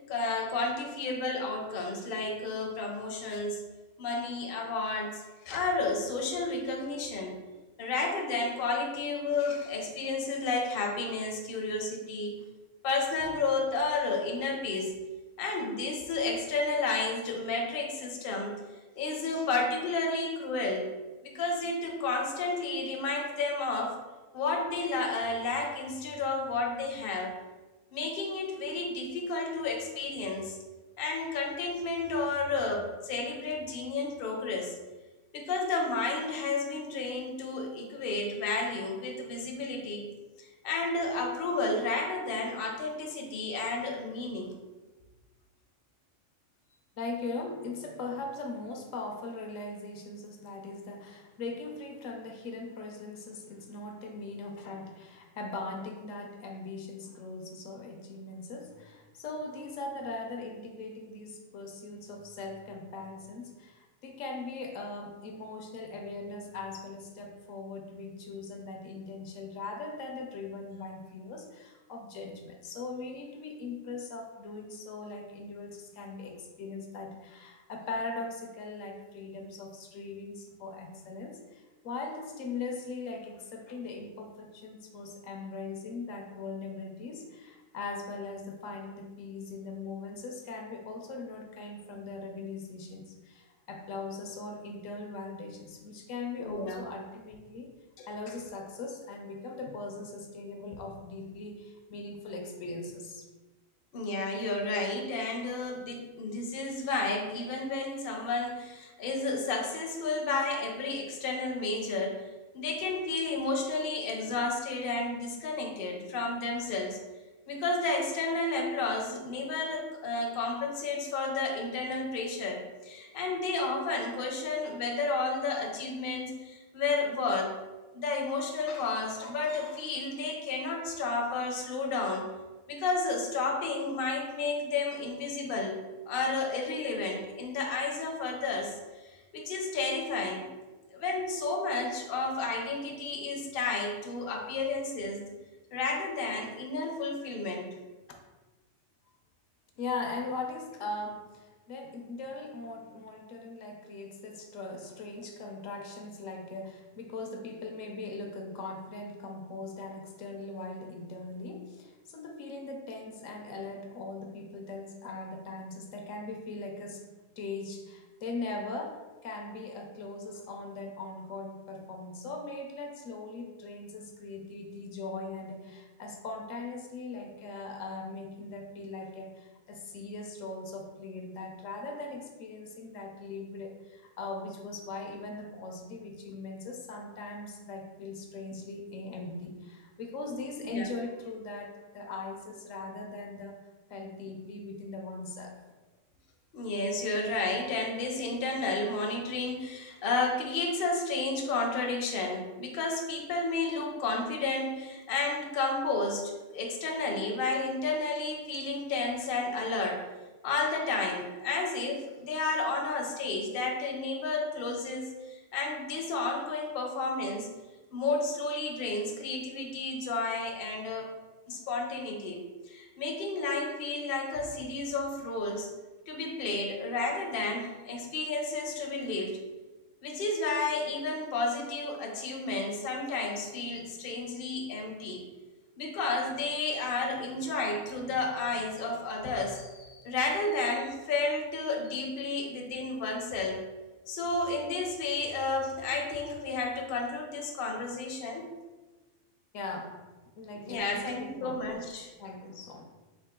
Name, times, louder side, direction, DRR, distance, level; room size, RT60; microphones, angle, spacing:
voice 1, 0.1-3.6 4.0-7.4 7.8-12.4 12.8-14.9 15.4-18.5 19.0-20.9 21.2-24.0 24.3-27.3 27.9-30.6 31.0-34.7 35.3-40.1 40.6-44.5 96.4-96.9 98.0-98.1 103.9-112.2 112.5-117.0 117.5-127.5 127.9-132.3 132.7-135.8 136.1-138.7 139.3-140.5 140.9-145.2 145.7-147.7 190.7-190.9 196.5-210.0 210.4-217.5 217.9-221.1 221.5-225.7 226.1-229.4 230.0-235.2 235.8-243.6 244.1-248.4 250.6-252.1, left 3 dB, 55° left, 2 dB, 0.7 m, -32 dB
voice 2, 47.0-97.7 98.1-103.3 149.8-167.0 167.4-193.6 193.9-195.6 249.5-250.0 250.4-251.8 252.2-252.8, left 3 dB, 80° left, 3 dB, 1.0 m, -40 dB
3.7 x 2.5 x 3.6 m, 1.2 s
omnidirectional pair, 1.3 m